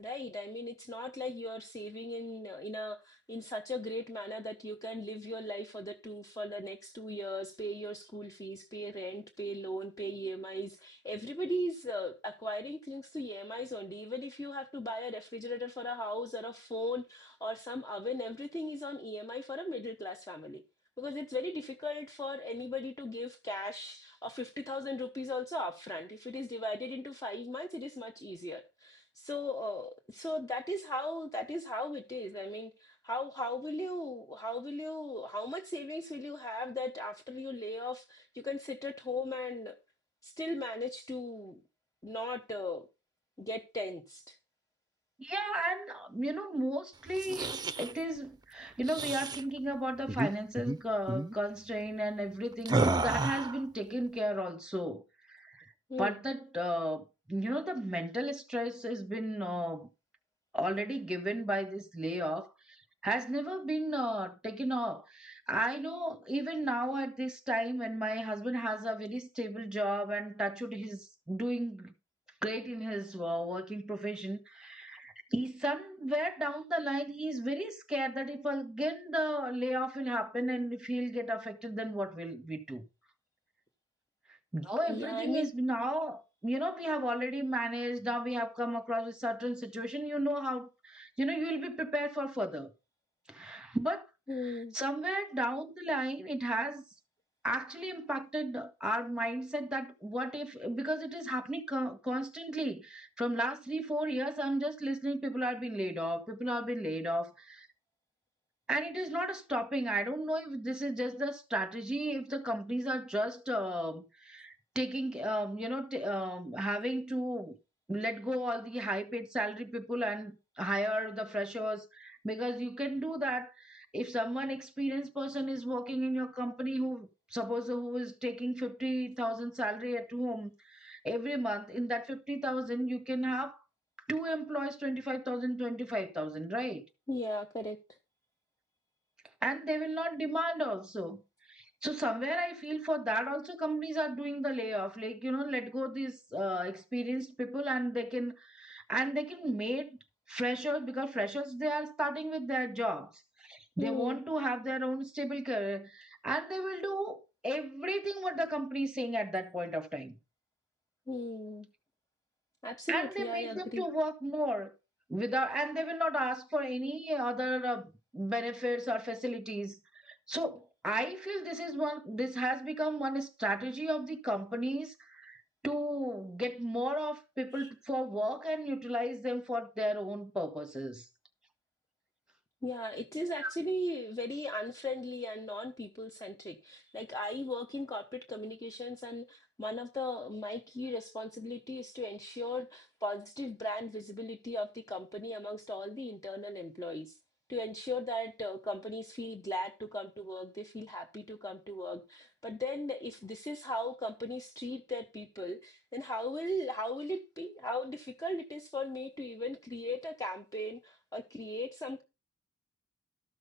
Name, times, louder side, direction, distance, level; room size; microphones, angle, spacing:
voice 1, 0.0-20.6 21.0-39.7 40.2-41.6 42.0-42.9 43.4-44.4 55.9-56.2 84.9-85.5 94.3-94.7 137.1-137.8 153.8-154.2 161.1-161.7 162.6-163.8 177.5-177.7 182.6-197.2 197.5-212.0, left 1 dB, 15° left, 0.9 m, -38 dB
voice 2, 45.2-55.0 55.3-55.7 56.0-59.9 60.5-62.5 63.0-71.9 72.4-82.8 84.5-92.7 93.3-94.0 94.4-96.8 97.4-107.7 108.7-117.6 117.9-133.6 134.1-136.8 139.4-141.2 141.5-150.0 150.3-153.1 153.4-157.2 157.4-160.2 162.9-164.7 165.1-169.7 170.0-181.0 183.4-183.5, equal, 5° right, 1.8 m, -34 dB
sound 1, 47.1-47.9 48.8-49.4 50.1-50.3 50.6-50.8 51.1-51.3 52.7-53.6, right 2 dB, 20° right, 0.7 m, -31 dB
13.5 x 6.3 x 5.7 m
head